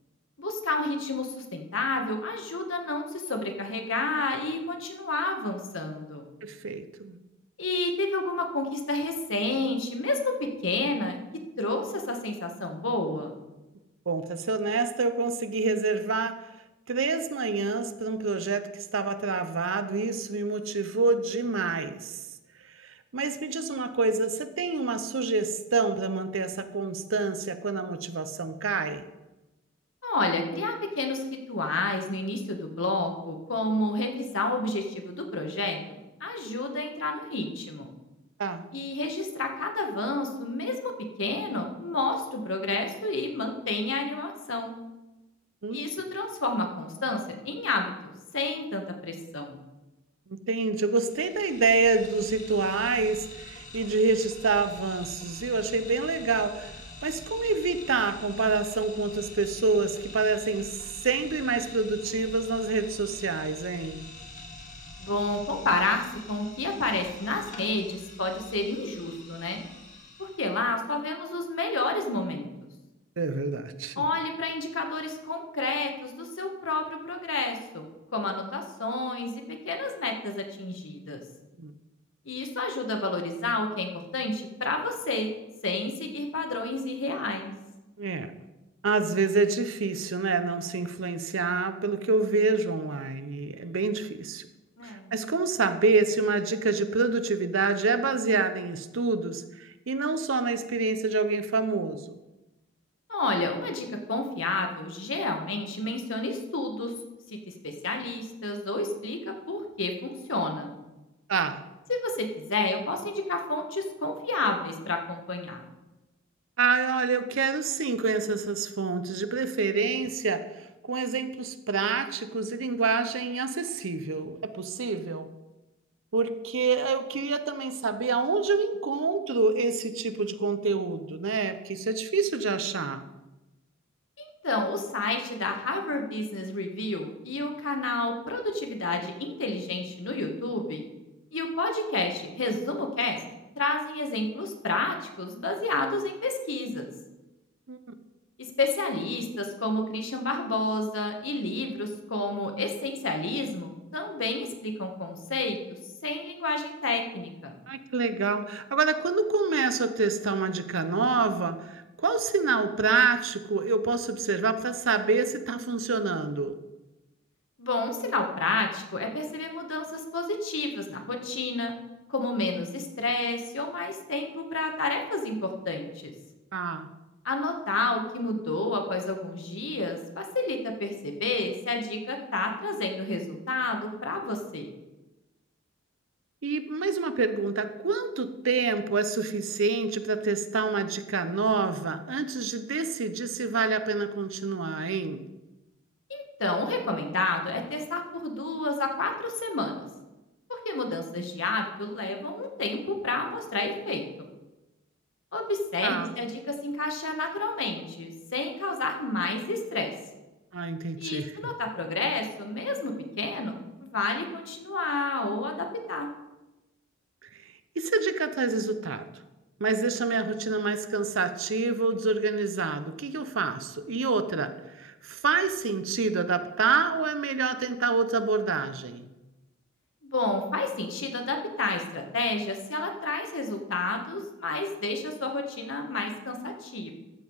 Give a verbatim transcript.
Buscar um ritmo sustentável ajuda a não se sobrecarregar e continuar avançando. Perfeito. E teve alguma conquista recente, mesmo pequena, que trouxe essa sensação boa? Bom, para ser honesta, eu consegui reservar três manhãs para um projeto que estava travado e isso me motivou demais. Mas me diz uma coisa, você tem uma sugestão para manter essa constância quando a motivação cai? Olha, criar pequenos rituais no início do bloco, como revisar o objetivo do projeto, ajuda a entrar no ritmo. Ah, E registrar cada avanço, mesmo pequeno, mostra o progresso e mantém a animação. E hum, isso transforma a constância em hábito, sem tanta pressão. entende. Eu gostei da ideia dos rituais e de registrar avanços, viu? Achei bem legal. Mas como evitar a comparação com outras pessoas que parecem sempre mais produtivas nas redes sociais, hein? Bom, comparar-se com o que aparece nas redes pode ser injusto, né? Porque lá só vemos os melhores momentos. É verdade. Olhe para indicadores concretos do seu próprio progresso, como anotações e pequenas metas atingidas. E isso ajuda a valorizar o que é importante para você, sem seguir padrões irreais. É. Às vezes é difícil, né, não se influenciar pelo que eu vejo online. É bem difícil. Mas como saber se uma dica de produtividade é baseada em estudos e não só na experiência de alguém famoso? Olha, uma dica confiável geralmente menciona estudos, cita especialistas ou explica por que funciona. Ah, Se você quiser, eu posso indicar fontes confiáveis para acompanhar. ah, olha, eu quero sim conhecer essas fontes, de preferência com exemplos práticos e linguagem acessível. É possível? Porque eu queria também saber aonde eu encontro esse tipo de conteúdo, né? Porque isso é difícil de achar. Então, o site da Harvard Business Review e o canal Produtividade Inteligente no YouTube e o podcast Resumo Cast trazem exemplos práticos baseados em pesquisas. Especialistas como Christian Barbosa e livros como Essencialismo também explicam conceitos sem linguagem técnica. Ai, que legal. Agora, quando começo a testar uma dica nova, qual sinal prático eu posso observar para saber se está funcionando? Bom, um sinal prático é perceber mudanças positivas na rotina, como menos estresse ou mais tempo para tarefas importantes. Ah, Anotar o que mudou após alguns dias facilita perceber se a dica está trazendo resultado para você. e mais uma pergunta: quanto tempo é suficiente para testar uma dica nova antes de decidir se vale a pena continuar, hein? Então, o recomendado é testar por duas a quatro semanas, porque mudanças de hábito levam um tempo para mostrar efeito. Observe se a Ah, dica se encaixa naturalmente, sem causar mais estresse. ah, E se entendi. notar progresso, mesmo pequeno, vale continuar ou adaptar. E se a dica traz resultado, mas deixa minha rotina mais cansativa ou desorganizada, o que que eu faço? E outra, faz sentido adaptar ou é melhor tentar outra abordagem? Bom, faz sentido adaptar a estratégia se ela traz resultados, mas deixa a sua rotina mais cansativa.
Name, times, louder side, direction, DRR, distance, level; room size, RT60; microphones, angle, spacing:
voice 1, 0.4-6.2 7.6-11.2 11.6-13.3 30.0-35.8 36.2-37.9 38.7-40.9 41.2-44.7 45.7-49.6 65.0-69.6 70.2-72.5 74.0-81.2 82.2-85.3 85.6-87.5 94.8-95.1 103.1-106.9 107.5-110.7 111.9-115.6 134.2-140.8 141.3-143.2 143.6-146.9 148.6-155.6 156.0-157.5 167.6-171.7 172.1-176.1 177.2-184.7 196.1-199.8 200.5-204.1 205.3-209.9 211.0-216.1 230.0-236.9, left 2 dB, 80° left, 4 dB, 1.6 m, -30 dB
voice 2, 6.4-7.2 14.1-16.4 16.9-22.2 23.1-29.1 38.4-38.7 45.6-45.8 50.3-56.8 57.0-64.1 73.2-74.0 81.6-81.7 88.0-88.3 88.8-94.5 94.8-102.2 111.3-111.6 116.6-120.4 120.8-125.3 126.1-133.0 147.7-147.8 157.7-166.6 176.5-176.9 186.4-195.3 205.8-206.1 210.5-211.3 217.8-219.0 219.6-229.1, right 4 dB, 85° right, 12 dB, 0.7 m, -27 dB
sound 1, 51.0-70.7, left 2 dB, 40° left, 1.6 m, -46 dB
13.5 x 7.4 x 4.7 m, 1.0 s
head